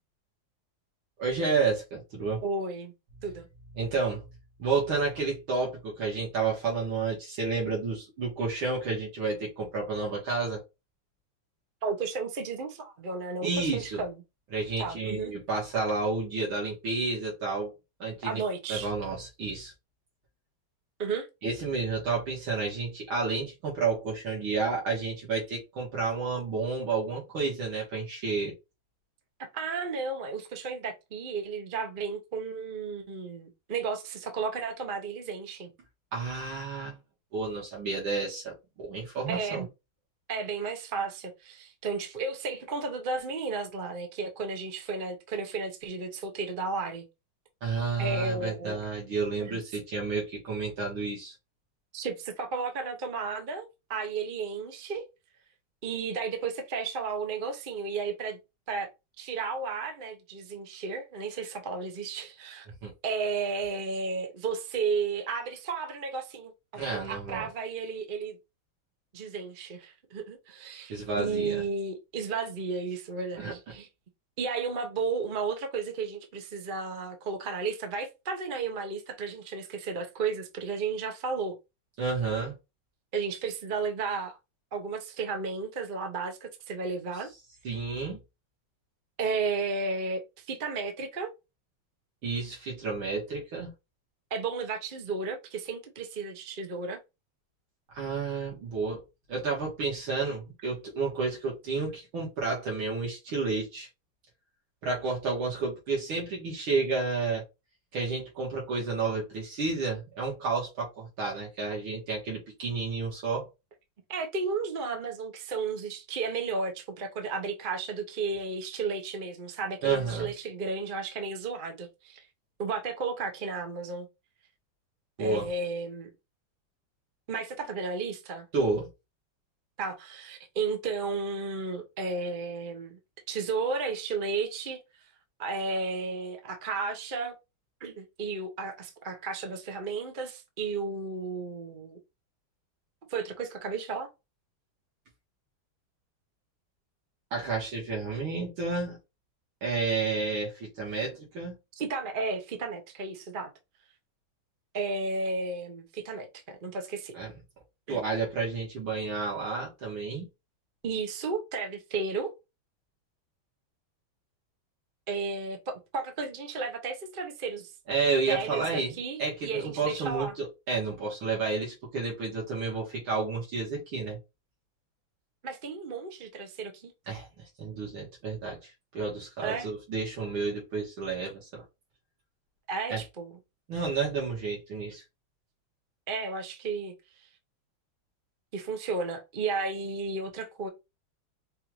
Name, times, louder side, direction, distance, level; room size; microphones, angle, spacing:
voice 1, 1.2-2.4 3.8-4.2 4.6-10.6 13.4-14.0 14.5-17.7 18.0-18.4 18.7-19.7 21.4-28.5 36.1-37.0 37.3-39.6 47.6-51.3 62.8-62.9 66.7-67.5 70.9-71.6 73.3-73.5 82.0-82.5 87.6-88.2 92.2-93.7 97.9-99.0 99.3-103.9 104.8-107.4 107.9-113.5 119.8-120.3 125.2-125.5 128.5-128.9 147.3-149.0 149.6-151.5 157.1-157.3 157.9-160.3 167.9-174.2 177.1-177.3 177.6-181.6 182.9-183.0 183.7-185.0, right 4 dB, 85° right, 2.5 m, -31 dB
voice 2, 2.4-2.9 3.2-3.5 11.8-14.2 14.8-15.3 18.2-18.9 21.0-21.3 29.5-35.7 39.3-39.7 40.3-47.0 48.0-48.8 49.4-49.6 51.9-55.0 55.8-58.4 58.7-58.9 59.2-62.7 63.0-66.5 66.9-68.4 69.1-73.9 74.4-81.6 83.1-84.4 84.7-87.3 89.2-91.3 94.3-97.0 114.1-122.3 122.6-124.1 125.2-126.1 127.3-128.5 129.8-133.0 133.3-134.8 135.4-137.4 137.8-142.0 143.1-144.1 151.8-153.5 154.7-157.2 157.9-158.0 160.8-162.3 165.1-167.7 168.3-170.3 175.4-176.9 179.4-179.7 182.7-183.3 186.1-186.9 188.5-190.7, right 4 dB, 45° right, 0.7 m, -33 dB
5.5 x 2.6 x 3.0 m
omnidirectional pair, 2.2 m